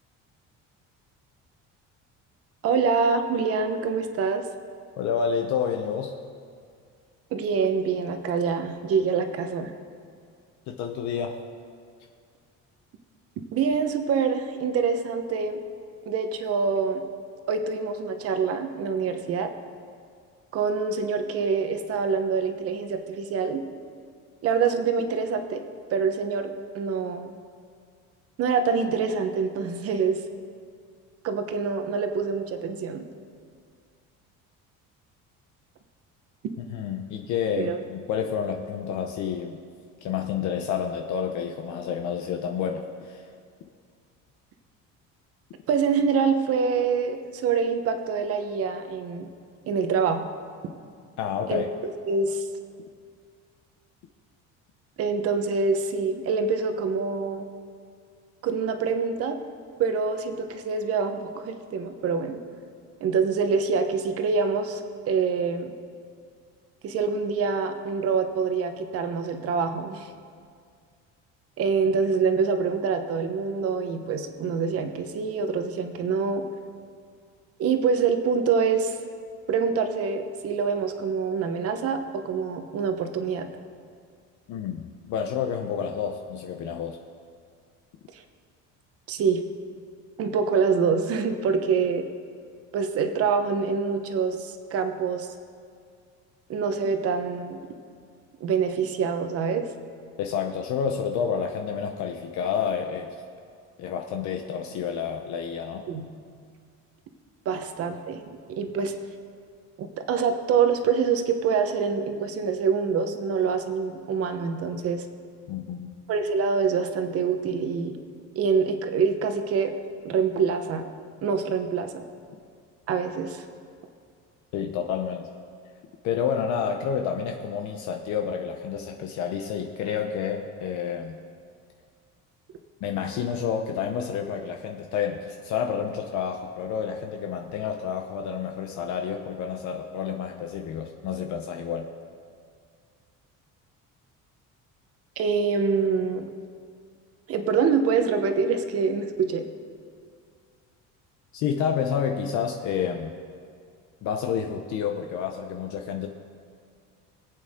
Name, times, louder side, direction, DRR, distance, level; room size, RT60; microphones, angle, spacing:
voice 1, 2.6-4.4 7.3-9.7 13.5-15.6 16.1-17.0 17.5-19.5 20.5-23.6 24.4-25.6 25.9-27.3 28.4-30.2 31.2-33.1 37.6-37.8 45.7-49.3 49.7-50.2 51.5-52.5 55.0-57.5 58.4-59.4 59.8-62.4 63.0-65.7 66.8-70.1 71.6-76.4 77.6-79.0 79.5-83.5 88.1-88.2 89.1-89.4 90.2-92.0 92.7-95.3 96.5-97.6 98.4-99.7 105.9-106.1 107.4-108.2 108.5-108.9 109.8-115.0 116.1-118.0 118.3-119.7 120.0-120.9 121.2-122.0 122.9-123.4 145.2-146.3 147.3-149.5, right 5 dB, 45° right, 6 dB, 1.2 m, -25 dB
voice 2, 5.0-6.1 10.7-11.4 36.7-39.6 40.0-43.2 51.2-51.7 84.5-87.0 100.2-103.1 103.8-105.9 115.5-115.9 124.5-125.3 126.0-131.2 132.8-141.9 151.3-153.1 154.0-156.1, left 7 dB, 65° left, 3 dB, 0.9 m, -29 dB
24.5 x 8.5 x 3.7 m, 2.2 s
cardioid pair, 155°, 31 cm